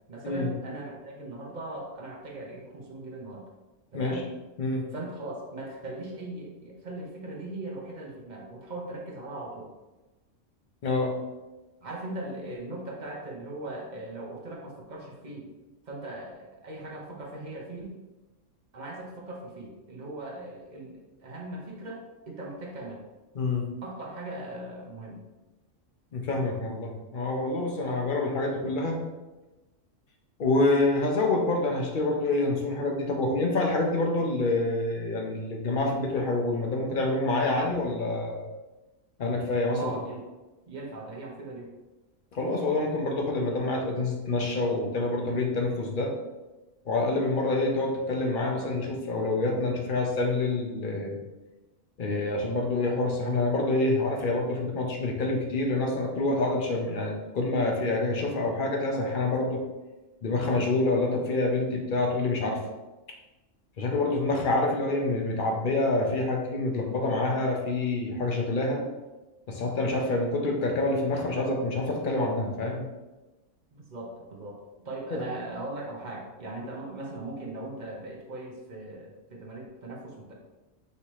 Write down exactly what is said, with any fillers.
مثلا امم. انا محتاج النهارده، انا محتاج اجيب خمسمية جنيه النهارده، تمام. ماشي. امم. فانت خلاص ما تخليش اي، خلي الفكره دي هي الوحيده اللي في دماغك وتحاول تركز عليها على طول. اه. عارف انت ال- النكته بتاعت اللي هو آه، لو قلت لك ما تفكرش في فيل، فانت اي حاجه هتفكر فيها هي الفيل. انا عايزك تفكر في الفيل اللي هو ال- ال- اهم فكره انت محتاج تعملها، امم. اكتر حاجه آه، مهمه. فاهمك والله. اه والله، بص انا هجرب الحاجات دي كلها، وهزود برضه، انا هشتري برضه ايه ينسون الحاجات دي. طب هو ينفع الحاجات دي برضه ال- يعني الجماعه في البيت والح- والمدام ممكن يعملوهم معايا عادي، ولا انا كفايه مثلا؟ اه ين- ينفع، ده هي مفيده جدا. خلاص والله، ممكن برضه اخد المدام معايا تبقى تنزل تتمشى وتعمل برضه تمرين التنفس ده، وعلى الاقل بالمره ايه تقعد تتكلم معايا مثلا، نشوف اولوياتنا، نشوف هي عايز تعمل ايه ال- إيه، عشان برضه ايه حوار الصحه. انا برضه ايه عارف، هي برضه في البيت ما عدتش بنتكلم كتير، لان اصلا طول الوقت قاعده بش يعني، كل ما في حاجه اشوفها او حاجه تلاقيها سرحانه برضه، دماغها مشغوله، ولا طب فيها يا بنتي بتاع، تقول لي مش عارفه. فشكل برضه دماغها عارف اللي هو ايه متعبيه في حاجات كتير، متلخبطه معاها في حاجه شغلاها، بس حتى مش عارفه من كتر الكركبه اللي في دماغها مش عايزه، مش عارفه تتكلم عنها، فاهم؟ بالظبط بالظبط. طيب انا اقول لك على حاجه، يعني انت م- مثلا ممكن لو انت بقيت كويس في في تمارين التنفس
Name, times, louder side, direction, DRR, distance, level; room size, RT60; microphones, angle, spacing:
voice 1, 0.1-3.5 3.9-4.2 4.9-9.7 11.8-15.5 15.9-18.0 18.7-23.0 23.8-25.2 39.7-40.2 40.7-41.7 60.4-60.7 73.7-80.3, right 2 dB, 40° right, -2 dB, 0.8 m, -39 dB
voice 2, 10.8-11.1 23.4-23.7 26.1-29.0 30.4-38.4 39.2-40.0 42.3-46.1 46.9-51.2 52.0-59.6 60.2-62.6 63.8-68.8 69.5-72.9, left 2 dB, 50° left, 1 dB, 0.8 m, -27 dB
5.5 x 2.8 x 3.1 m, 1.1 s
omnidirectional pair, 1.3 m